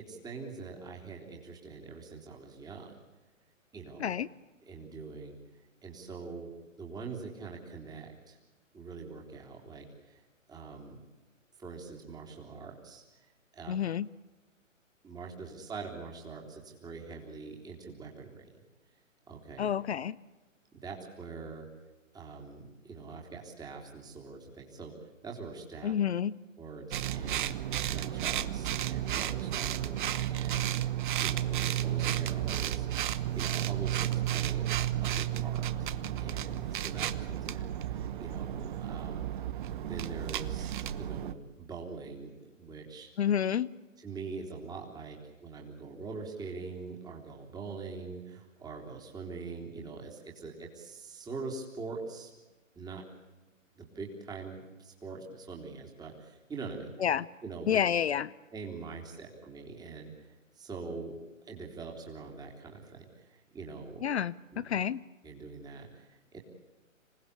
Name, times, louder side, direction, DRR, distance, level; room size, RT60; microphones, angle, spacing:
voice 1, 0.0-3.0 3.7-4.1 4.6-5.4 5.8-6.5 6.8-8.4 8.7-10.2 10.5-11.0 11.6-13.7 15.0-18.6 19.3-19.7 20.8-21.7 22.1-26.0 26.6-35.9 36.2-39.3 39.8-43.1 44.0-52.3 52.8-53.0 53.7-57.1 57.4-57.8 58.5-64.1 64.5-64.6 65.2-66.4, right 4 dB, 10° right, -1 dB, 3.5 m, -44 dB
voice 2, 13.7-14.1 19.6-20.1 25.8-26.4 43.2-43.7 57.0-57.3 57.7-58.3 64.0-65.0, left 9 dB, 55° left, 18 dB, 0.8 m, -29 dB
sound 1, 26.9-41.3, right 12 dB, 40° right, 1.1 m, -32 dB
27.0 x 19.0 x 8.4 m, 1.1 s
figure-of-eight pair, 135°, 40 cm